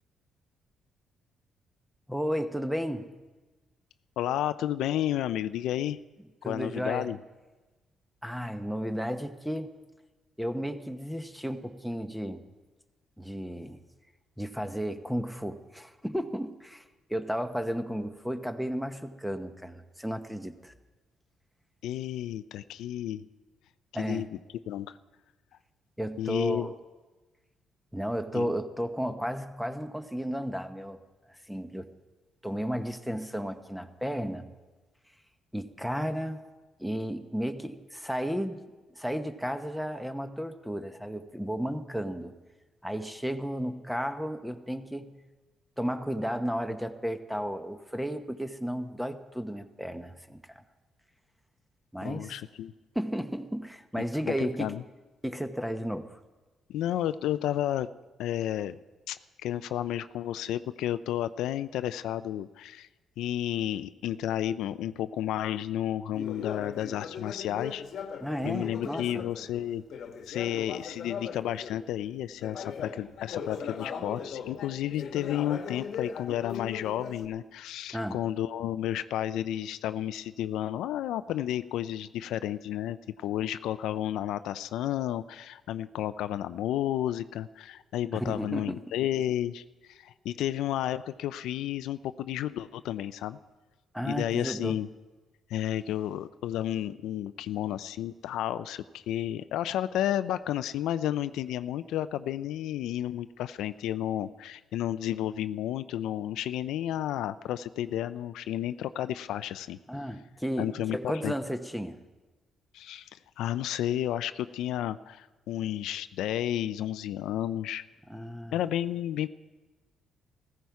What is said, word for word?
Oi, tudo bem? Olá, tudo bem, meu amigo? Diga aí, qual é a Tudo novidade? jóia? Ah, novidade é que eu meio que desisti um pouquinho de, de, de fazer Kung Fu. Eu tava fazendo Kung Fu e acabei me machucando, cara. Você não acredita? Eita, que, que, que bronca. Eu E, tô. Não, eu tô, e- eu tô com, quase, quase não conseguindo andar, meu. Assim, eu tomei uma distensão aqui na perna e, cara, e meio que sair, sair de casa já é uma tortura, sabe? Eu vou mancando. Aí chego no carro, eu tenho que tomar cuidado na hora de apertar o, o freio, porque senão dói tudo minha perna, assim, cara. Mas, poxa, que, mas que diga aí, o que, que, complicado. que que você traz de novo? Não, eu, eu tava é, querendo falar mesmo com você, porque eu tô até interessado em entrar aí um um pouco mais no ramo da- das artes marciais. Ah, Eu me é? lembro que Nossa. você, você se dedica bastante aí a essa, essa prática, essa prática de esportes. Inclusive, teve um tempo aí quando eu era mais jovem, né? Ah, Quando meus pais eles estavam me incentivando a aprender coisas diferentes, né? Tipo, hoje colocavam na natação, aí me colocava na música, aí botava no inglês. E teve uma época que eu fiz um pouco de judô também, sabe? E ah, que daí judô. assim, é, que eu usava um, um kimono assim, tal, sei o quê. Eu achava até bacana assim, mas eu não entendia muito, eu acabei nem indo muito pra frente. Eu não, eu não desenvolvi muito, não, não cheguei nem a, pra você ter ideia, não cheguei nem a trocar de faixa assim. Ah, Aí não que, foi que, muito pra quantos frente. anos você tinha? Ah, não sei, eu acho que eu tinha uns dez onze anos. Era Ah, bem, bem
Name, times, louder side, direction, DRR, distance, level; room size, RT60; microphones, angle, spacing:
voice 1, 2.1-3.1 6.4-7.1 8.2-9.7 10.4-12.4 13.2-13.8 14.4-16.8 17.1-20.7 23.9-24.3 26.0-26.7 27.9-31.0 31.3-31.9 32.4-34.5 35.5-36.4 36.8-38.6 39.0-42.3 42.8-45.1 45.8-50.4 51.9-52.4 52.9-54.7 55.2-56.2 68.2-69.2 77.9-78.2 88.1-88.8 93.9-94.8 109.9-112.0 118.1-118.6, equal, ahead, 9 dB, 1.0 m, -33 dB
voice 2, 4.2-6.0 6.5-7.2 21.8-23.2 24.0-24.4 24.7-25.0 26.2-26.7 28.3-28.5 52.0-52.7 54.0-54.8 56.7-57.9 58.2-58.8 59.1-62.9 63.2-67.8 68.4-69.8 70.3-93.4 94.0-94.9 95.5-109.8 110.6-111.3 112.7-117.8 118.5-119.3, left 12 dB, 85° left, 13 dB, 0.4 m, -32 dB
Conversation, 66.1-71.9 72.3-77.2, left 6 dB, 70° left, 1.2 m, -39 dB
15.0 x 14.5 x 4.7 m, 1.2 s
cardioid pair, 90°, 0 cm